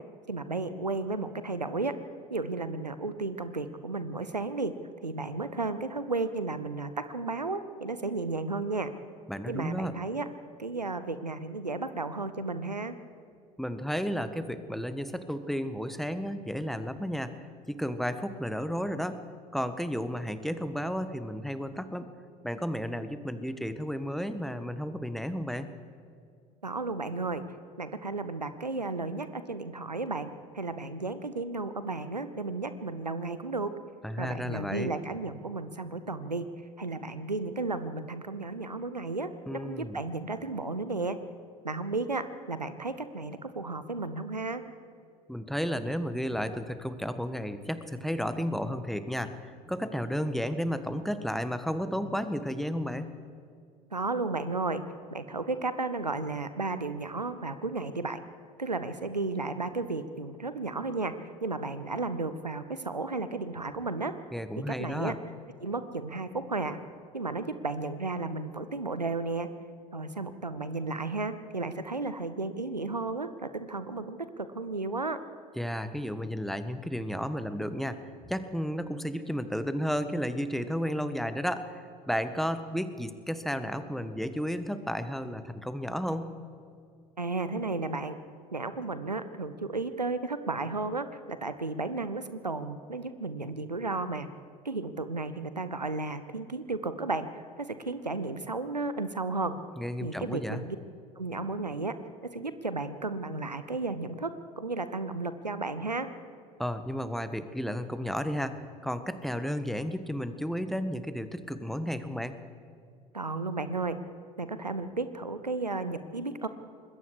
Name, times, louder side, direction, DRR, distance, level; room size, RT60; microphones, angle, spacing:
voice 1, 0.3-1.9 2.3-4.7 5.0-8.9 9.5-10.3 10.6-12.9 26.6-27.4 27.8-30.3 30.5-33.7 34.2-36.5 36.8-41.2 41.6-44.6 53.9-54.8 55.1-58.2 58.6-61.1 61.4-64.1 64.7-65.1 65.6-66.8 67.1-69.5 69.9-75.2 87.2-88.2 88.5-94.3 94.6-99.6 100.0-100.8 101.2-101.9 102.2-106.1 113.1-114.0 114.4-116.5, right 3 dB, 90° right, 12 dB, 0.8 m, -33 dB
voice 2, 9.3-10.0 13.6-17.4 17.7-19.2 19.5-22.1 22.4-25.7 34.0-34.9 39.5-40.0 45.3-53.1 64.3-65.2 75.6-86.4 99.7-100.6 106.6-112.4, equal, ahead, 11 dB, 1.5 m, -33 dB
26.0 x 21.0 x 4.9 m, 2.4 s
figure-of-eight pair, 60°, 21 cm